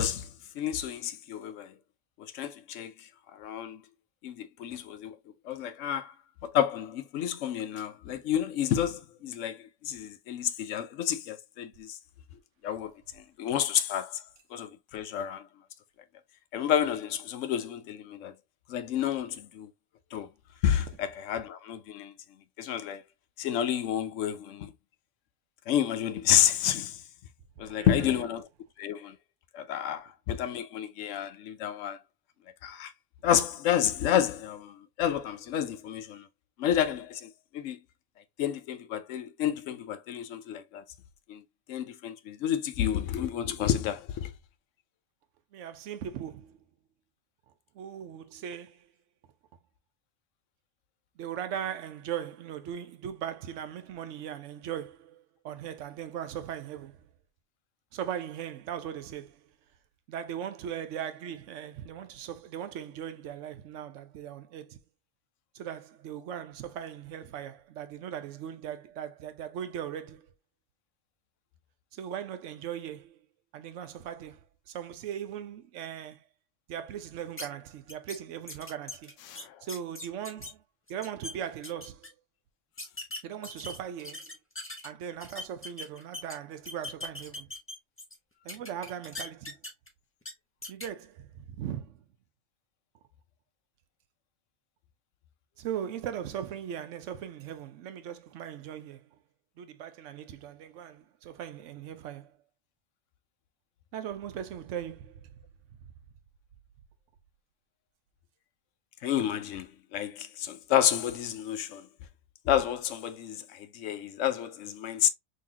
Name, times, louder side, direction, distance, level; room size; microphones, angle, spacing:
voice 1, 0.0-1.7 2.2-3.8 4.2-5.2 5.5-6.1 6.4-12.0 12.6-14.2 14.5-15.5 16.5-18.3 18.7-19.7 20.1-20.3 20.6-22.1 22.6-23.0 23.4-24.7 25.7-27.0 27.6-28.5 28.8-29.2 29.5-32.0 32.6-32.9 33.2-36.3 36.6-37.8 38.4-40.8 41.3-41.4 41.7-44.3 79.3-79.6 109.0-111.9 112.5-115.1, left 10 dB, 80° left, 0.9 m, -30 dB
voice 2, 27.7-28.1 45.5-46.6 47.7-48.9 51.2-57.0 57.9-59.4 60.1-64.8 65.5-70.3 71.9-73.2 73.5-76.2 76.7-79.1 79.6-80.6 80.9-82.1 83.2-84.3 84.8-87.5 88.4-89.6 90.7-92.0 95.6-99.1 99.6-102.3 103.9-105.3, right 9 dB, 75° right, 0.9 m, -39 dB
sound 1, 77.4-77.5 77.9-78.2 78.5-80.5 80.9-81.3 81.6-82.1 82.8-84.9 85.2-86.3 86.6-88.1 88.5-89.9 90.2-90.3 90.6-90.9, left 2 dB, 15° left, 0.7 m, -40 dB
3.9 x 3.0 x 2.8 m
omnidirectional pair, 1.3 m